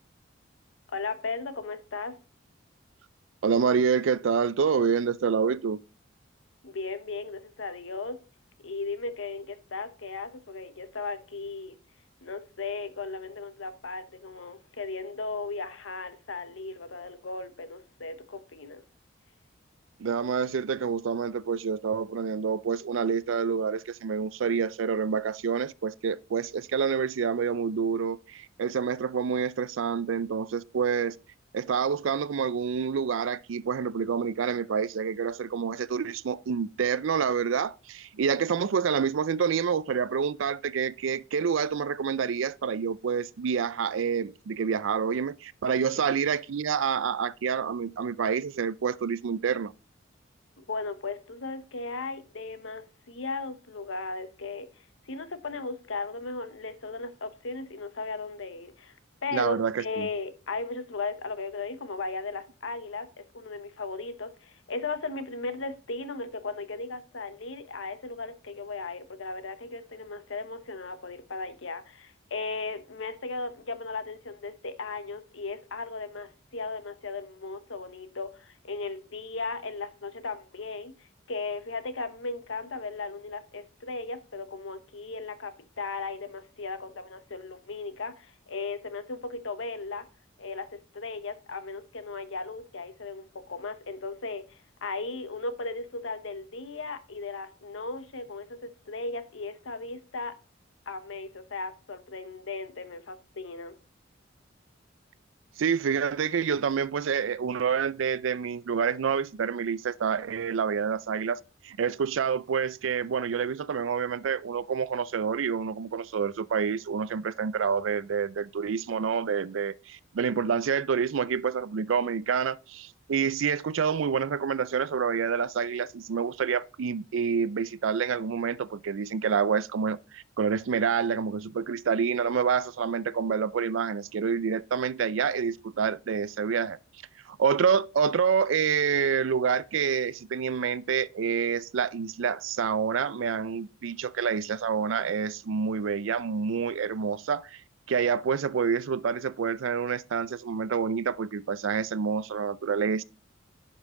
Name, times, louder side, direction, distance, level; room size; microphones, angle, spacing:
voice 1, 0.9-2.2 6.6-8.2 8.6-11.8 12.2-18.8 45.8-46.0 50.6-54.7 55.1-58.9 59.2-90.1 90.4-100.3 100.9-103.7, left 3 dB, 85° left, 1.0 m, -36 dB
voice 2, 3.4-5.8 20.0-31.2 31.5-49.7 59.3-60.1 105.6-136.8 137.3-147.6 147.9-153.0, right 6 dB, 85° right, 0.4 m, -27 dB
11.0 x 5.4 x 3.8 m
head